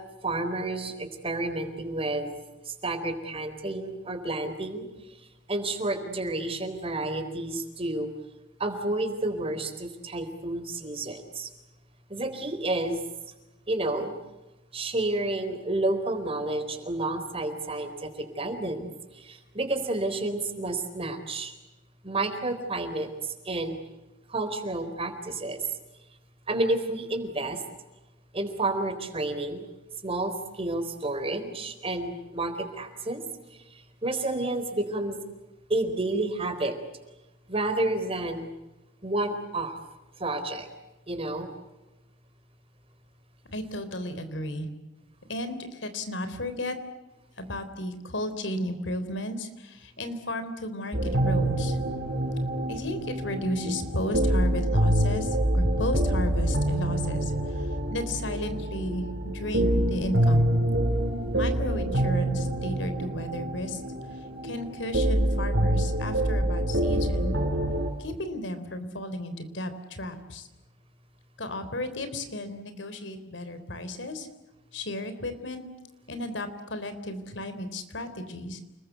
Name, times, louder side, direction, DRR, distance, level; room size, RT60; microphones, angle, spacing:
voice 1, 0.2-2.4 2.7-4.9 5.5-8.1 8.6-11.5 12.1-13.0 13.7-14.1 14.7-18.9 19.2-21.5 22.0-23.8 24.3-25.6 26.5-27.6 28.3-29.6 30.0-33.2 34.0-35.2 35.7-36.8 37.5-38.5 39.0-39.7 40.2-40.7 41.1-41.5, right 2 dB, 30° right, 8 dB, 4.0 m, -30 dB
voice 2, 43.5-44.7 45.3-46.8 47.4-51.8 52.7-60.6 61.3-63.8 64.4-67.4 68.0-70.5 71.4-74.3 74.7-75.7 76.1-78.6, left 1 dB, 85° left, 10 dB, 3.7 m, -34 dB
sound 1, 50.9-67.9, right 1 dB, 80° right, 4.3 m, -26 dB
29.5 x 21.0 x 8.1 m, 1.1 s
head